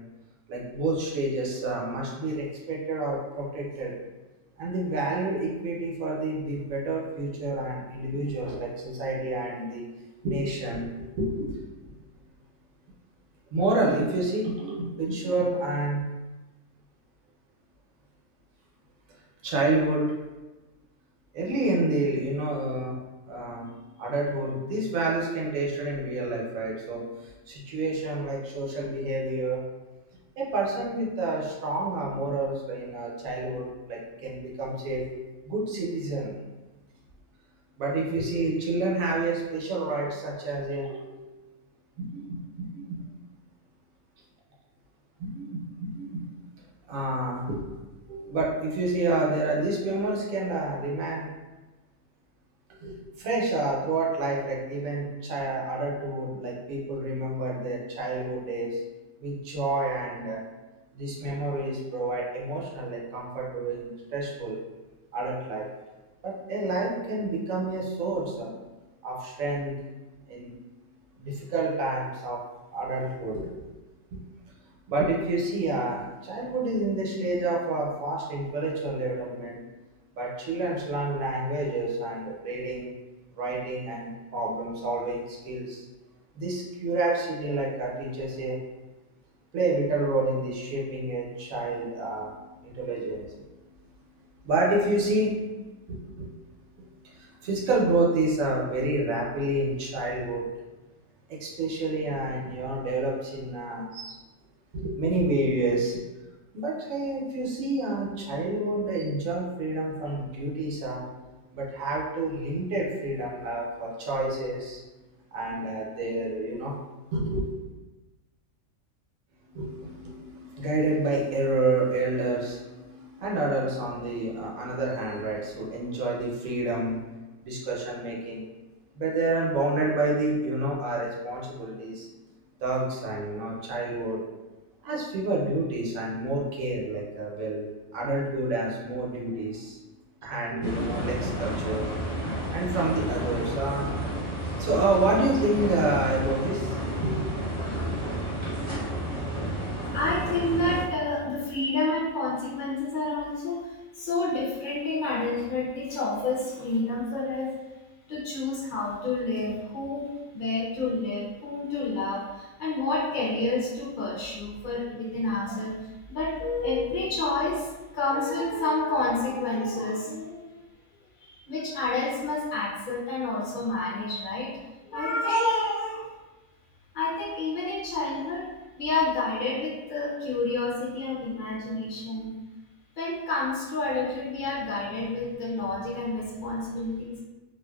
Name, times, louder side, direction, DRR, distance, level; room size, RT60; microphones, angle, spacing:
voice 1, 0.5-3.9 4.6-9.8 10.2-11.6 11.8-11.9 13.5-16.1 19.4-20.1 21.3-23.0 23.3-29.6 30.4-35.1 35.4-36.4 37.8-41.3 42.0-43.0 45.2-46.2 46.9-47.6 48.1-51.3 52.8-58.8 59.2-60.4 60.9-64.6 65.1-65.7 66.2-68.5 69.0-69.8 70.3-70.5 71.2-72.4 72.7-73.5 74.1-74.2 74.9-79.6 80.2-82.9 83.3-85.8 86.3-88.6 89.5-93.5 94.2-95.4 95.9-96.3 96.8-100.4 101.3-104.2 104.7-106.1 106.5-111.2 111.5-114.8 115.3-116.8 117.1-117.6 119.5-127.0 127.4-128.5 128.9-132.1 132.6-134.2 134.8-137.6 137.9-139.8 140.2-141.8 142.5-143.9 144.6-147.7 148.1-148.2, right 2 dB, 85° right, -3 dB, 1.1 m, -29 dB
sound 1, 140.6-150.8, right 1 dB, 30° right, 0.6 m, -31 dB
voice 2, 149.8-157.5 158.1-170.6 171.2-174.5 174.8-176.1 176.9-182.3 183.0-187.2, left 2 dB, 50° left, -7 dB, 0.6 m, -29 dB
2.5 x 2.4 x 2.2 m, 1.1 s
omnidirectional pair, 1.4 m